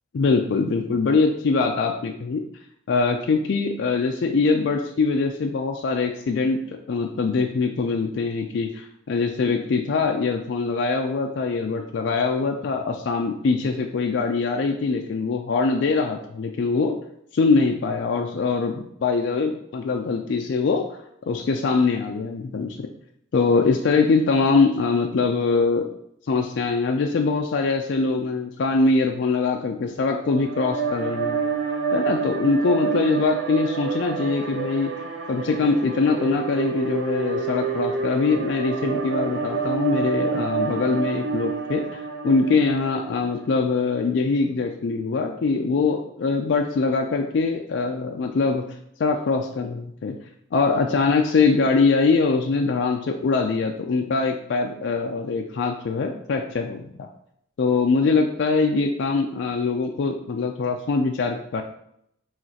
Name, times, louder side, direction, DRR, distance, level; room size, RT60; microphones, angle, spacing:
voice 1, 0.1-2.4 2.9-6.6 6.9-17.0 17.3-20.8 21.3-22.9 23.3-25.9 26.3-31.4 31.9-34.9 35.3-48.6 49.0-50.2 50.5-57.1 57.6-61.6, left 4 dB, 65° left, 3 dB, 0.4 m, -23 dB
sound 1, 30.0-43.4, right 5 dB, 65° right, 0.6 m, -28 dB
4.8 x 3.1 x 2.8 m, 0.73 s
head